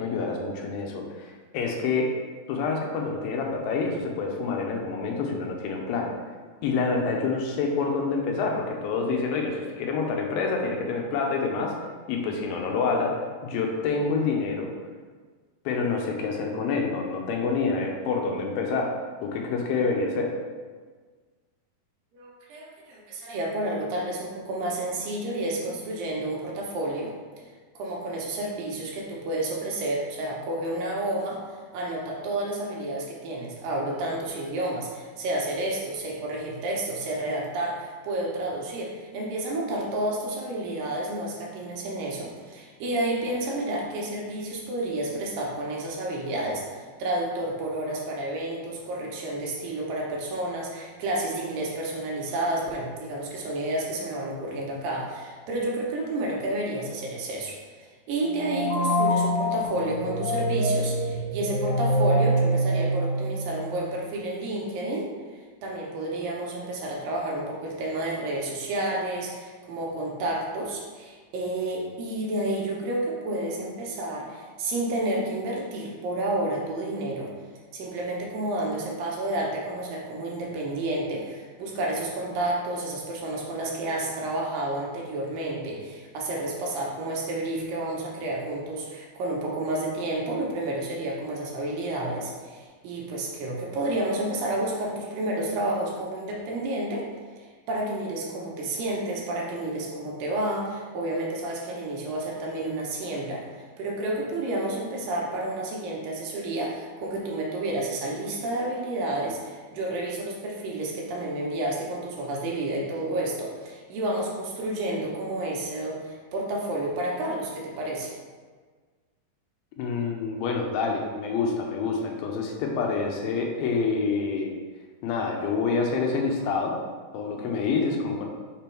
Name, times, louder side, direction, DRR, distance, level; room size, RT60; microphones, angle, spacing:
voice 1, 0.0-2.1 2.5-6.1 6.6-11.7 12.1-13.1 13.4-14.7 15.7-18.9 19.2-20.3 119.8-124.6 125.0-126.8 127.1-128.3, left 4 dB, 80° left, 1 dB, 2.4 m, -27 dB
voice 2, 22.1-27.1 27.8-31.4 31.7-57.6 58.1-65.1 65.6-77.3 77.7-97.1 97.4-103.5 103.8-118.1, right 1 dB, 80° right, -2 dB, 2.4 m, -30 dB
sound 1, 58.3-63.7, equal, 40° left, 1.1 m, -25 dB
6.0 x 3.6 x 4.4 m, 1.5 s
omnidirectional pair, 4.2 m